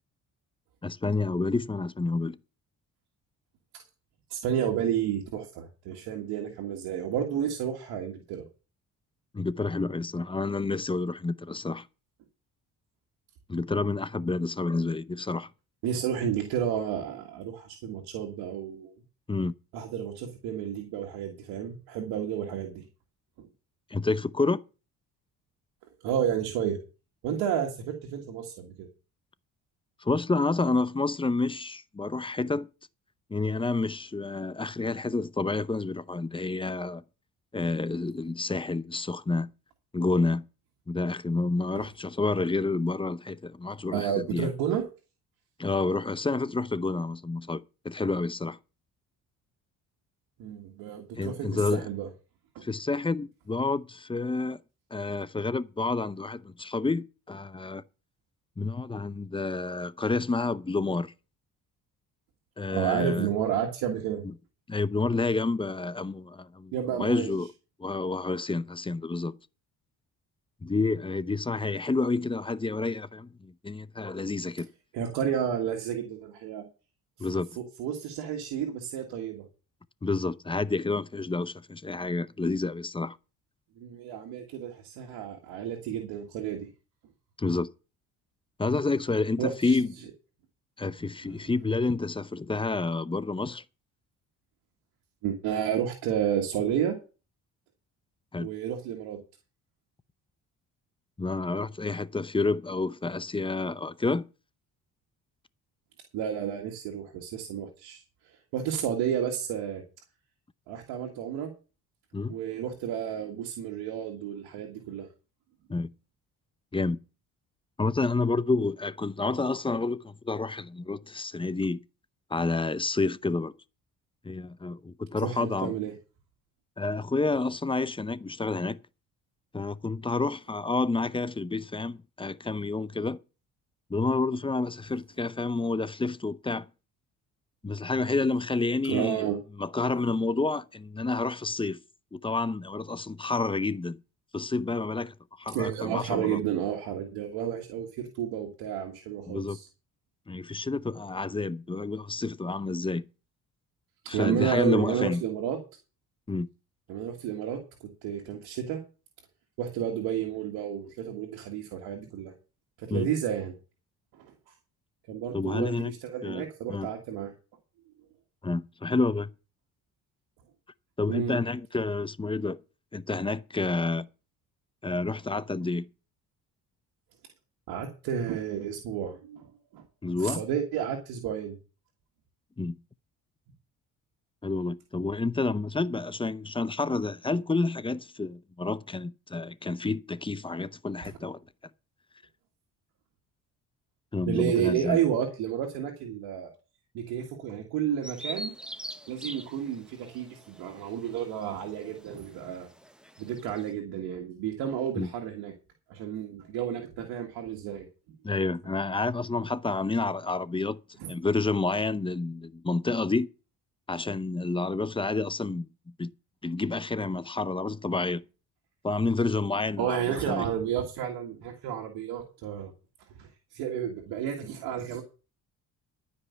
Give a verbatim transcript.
اسبانيا او بالي؟ اشمعنى اسبانيا او بالي؟ اسبانيا وبالي تحفه، انت مش فاهم الدنيا هناك عامله ازاي. وبرضه نفسي اروح انجلترا. انجلترا حلوه قوي الصراحه، انا نفسي أوي اروح انجلترا الصراحه. انجلترا من احلى البلاد الصراحه بالنسبه لي دي بصراحه. نفسي اروح انجلترا، اروح اشوف الماتشات بقى، امم واحضر ماتشات في البريمير ليج بقى والحاجات دي، فاهم؟ بحب قوي جو الحاجات دي. انت ليك في الكوره؟ اه يعني شويه. وانت سافرت فين في مصر قبل كده؟ في مصر؟ لا انا أصلاً انا في مصر مش بروح حتت. يعني انا مش آه، اخري هي الحتت الطبيعيه كل الناس بيروحوها، اللي هي آه، الساحل، السخنه، جونه. ده اخري، ما ما رحتش يعتبر غير بره الحتت، ما رحتش بره الحتت آه دي بتروح يعني. الجونه؟ اه بروح السنه اللي فاتت رحت الجونه مثلا مع صحابي، كانت حلوه قوي الصراحه. مم، ب- بتروح فين في انت الساحل بقى؟ في الساحل بقعد في آه في غالب بقعد عند واحد من صحابي، آه بنقعد عند آه قرية اسمها بلومار. اه عارف آه بلومار، قعدت فيه قبل كده. أي بلومار اللي هي جنب آه، أم أم يا بقى أمواج و- مواج. وهاسيان، هاسيان ده بالظبط. دي آه دي صح، هي حلوة أوي كده وهادية ورايقة، فاهم؟ دنيتها لذيذة كده. هي قريه لذيذه جدا الحقيقه. في, بالظبط. في, في وسط الساحل الشرير، بس هي طيبه. بالظبط هادية كده، ما فيهاش دوشة، ما فيهاش أي حاجة، لذيذة أوي الصراحة. مم، هي عامله كده تحسها عائلتي جدا القريه دي. بالظبط. عايز أسألك سؤال، أنت ما في رحتش. آه، في في في بلاد أنت سافرتها بره مصر؟ مم. آه رحت آه، السعوديه، حلو. ورحت الامارات. ما رحت أي حتة في يوروب أو في آسيا أو كده؟ لا لا لا، نفسي اروح بس لسه ما رحتش. رحت السعوديه بس، آه، رحت عملت عمره، مم؟ ورحت بقى موسم الرياض والحاجات دي كلها. أيوة. جامد. عامة أنا برضو آه، كنت عامة أصلا أنا برضو كان المفروض أروح الإمارات السنة دي على الصيف كده برضو. هي آه، وكنت أروح تروح انت أقعد. تعمل ايه؟ آه، أخويا أصلا عايش هناك، بيشتغل هناك. فكنت هروح أقعد معاه كده في البيت، فاهم؟ آه، كام يوم كده. بالمرة برضو فاهم، أبقى سافرت كده فاهم، ولفلفت وبتاع. بس الحاجة الوحيدة اللي مخلياني اه مكهرب من الموضوع إن أنا هروح في الصيف، وطبعا الإمارات أصلا حر جدا. في الصيف بقى ما بالك هتبقى حر هي أكتر اه بعشر حر مرات. جدا، اه حر، الجو وحش قوي، فيه رطوبه وبتاع، مش حلوه بالظبط. خالص. يعني في الشتاء تبقى عذاب، بالك بقى في الصيف تبقى عاملة إزاي. لما فدي حاجة انا اللي لما انا رحت موقفاني. الامارات مم. لما انا رحت الامارات كنت كان في الشتاء. رحت بقى دبي مول بقى، وطلعت برج خليفه والحاجات دي كلها. كانت مم. لذيذه يعني. كان طب برضو وهل والدي هناك بيشتغل هناك، آه فروحت آه قعدت معاه. آه فحلو والله. طب أنت امم هناك آه اسمه إيه ده؟ أنت هناك آه آه رحت قعدت قد إيه؟ قعدت آه، اسبوع. في أسبوع؟ السعوديه قعدت اسبوعين. مم. حلو والله. طب وأنت لما عشان بقى عشان عشان الحر ده، هل كل الحاجات في الإمارات كانت آه كان في تكييف وحاجات في كل حتة، ولا كان كانوا ليه مظبطينها ليه ليه إزاي؟ ايوه، الامارات هناك ال- بيكيفوا يعني كل مكان. لازم يكون في تكييف، بيبقى معمول بدرجه عاليه جدا، وبيبقى بدقه عاليه جدا يعني. بيهتموا قوي مم. بالحر هناك عشان الجو هناك انت فاهم حر ازاي. ايوه انا عارف اصلا، حتى عاملين عر- عربيات فيرجن معين لل- للمنطقه دي، عشان العربيات في العادي اصلا بت- بتجيب اخرها من الحر، العربيات الطبيعيه. فعاملين فيرجن معين اه يعني للعربيات هناك هناك. العربيات فعلا، هناك العربيات آه، فيها بيبقى ليها تكييف اعلى كمان.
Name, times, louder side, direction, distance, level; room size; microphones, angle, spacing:
voice 1, 0.8-2.4 9.3-11.9 13.5-15.5 19.3-19.5 23.9-24.6 30.0-32.7 33.3-37.0 37.5-39.5 39.9-40.5 40.9-44.5 45.6-48.6 51.2-51.9 52.6-54.6 54.9-57.8 58.6-61.1 62.6-63.3 64.2-64.3 64.7-66.7 67.0-67.5 67.8-69.4 70.6-74.7 77.2-77.5 80.0-83.2 87.4-87.7 88.6-89.9 90.8-93.6 98.3-98.5 101.2-104.3 112.1-112.4 115.7-115.9 116.7-117.0 117.8-121.8 122.3-123.5 124.2-125.7 126.8-128.8 129.5-133.2 133.9-136.7 137.6-139.3 139.6-141.8 142.1-144.0 144.3-146.4 149.3-149.6 150.3-153.0 154.1-155.2 156.3-156.5 162.9-163.1 165.3-165.9 166.2-166.9 168.4-169.3 171.0-172.6 172.9-174.1 174.8-175.9 180.0-180.4 182.6-182.8 184.4-191.4 194.1-195.0 204.9-205.1 208.2-210.8 211.1-213.3 213.9-215.7 216.0-216.1 216.4-218.2 218.8-220.4, left 3 dB, 15° left, 0.6 m, -29 dB
voice 2, 4.3-8.4 15.8-18.9 19.7-22.8 23.4-23.5 26.0-26.8 27.2-28.9 41.8-41.9 43.9-44.8 50.4-52.1 62.7-64.2 66.7-67.3 74.9-76.6 77.6-79.4 83.8-86.7 89.4-89.8 95.2-97.0 98.4-99.2 106.1-108.0 108.5-109.8 110.7-111.5 112.3-115.1 125.2-125.9 138.9-139.4 145.5-149.7 154.0-155.6 156.9-158.8 159.6-162.3 162.8-163.5 164.1-164.3 165.1-167.3 171.1-171.4 177.7-179.8 180.2-181.6 194.3-196.5 196.9-198.5 199.1-202.7 203.2-205.5 205.9-207.9 211.0-211.1 219.8-222.7 223.2-225.0, right 9 dB, 90° right, 1.9 m, -31 dB
Bird vocalization bird call bird song, 198.0-203.7, equal, ahead, 1.0 m, -43 dB
13.0 x 5.4 x 8.3 m
cardioid pair, 85°, 37 cm